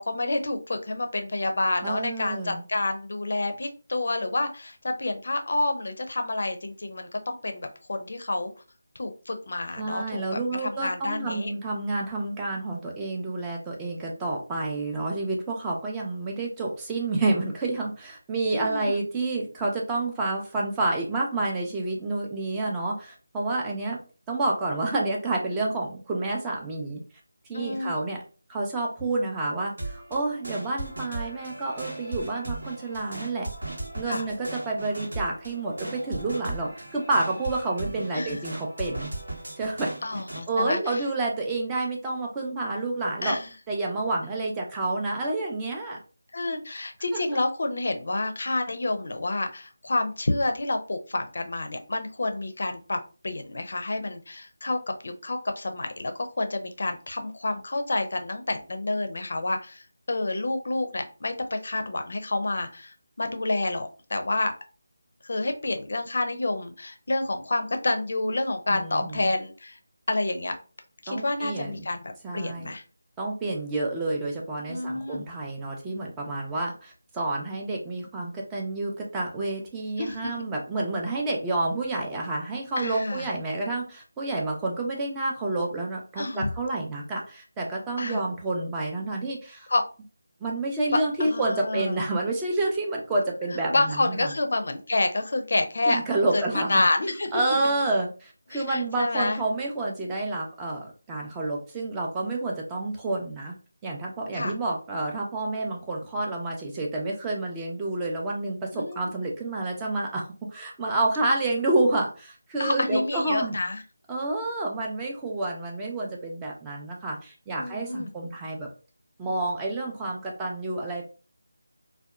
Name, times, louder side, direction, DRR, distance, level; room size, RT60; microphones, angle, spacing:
voice 1, 0.0-8.5 9.0-11.5 18.5-19.0 27.5-28.0 34.1-34.3 38.1-38.4 40.0-41.0 43.2-43.5 46.3-53.0 53.2-64.5 65.2-69.8 70.1-70.6 71.0-72.8 74.7-75.2 80.0-80.5 82.8-83.3 86.2-86.5 88.0-88.2 89.7-89.8 91.2-91.9 93.7-96.0 96.3-97.4 98.5-99.4 104.3-104.6 108.7-109.1 112.6-113.8 117.6-118.1, left 2 dB, 60° left, 7 dB, 0.5 m, -29 dB
voice 2, 1.8-2.6 9.8-24.0 24.3-27.0 27.5-28.2 28.5-33.5 34.0-39.1 39.6-39.9 40.5-43.4 43.7-46.0 47.1-47.2 68.7-69.3 71.1-71.8 72.2-72.7 73.2-89.7 90.4-94.3 95.9-96.8 97.3-103.6 103.8-113.6 114.1-118.7 119.2-121.0, right 2 dB, 10° right, -2 dB, 0.4 m, -29 dB
sound 1, 29.8-40.4, right 2 dB, 75° right, 1.1 m, -37 dB
2.7 x 2.1 x 2.3 m, 0.36 s
figure-of-eight pair, 165°, 0 cm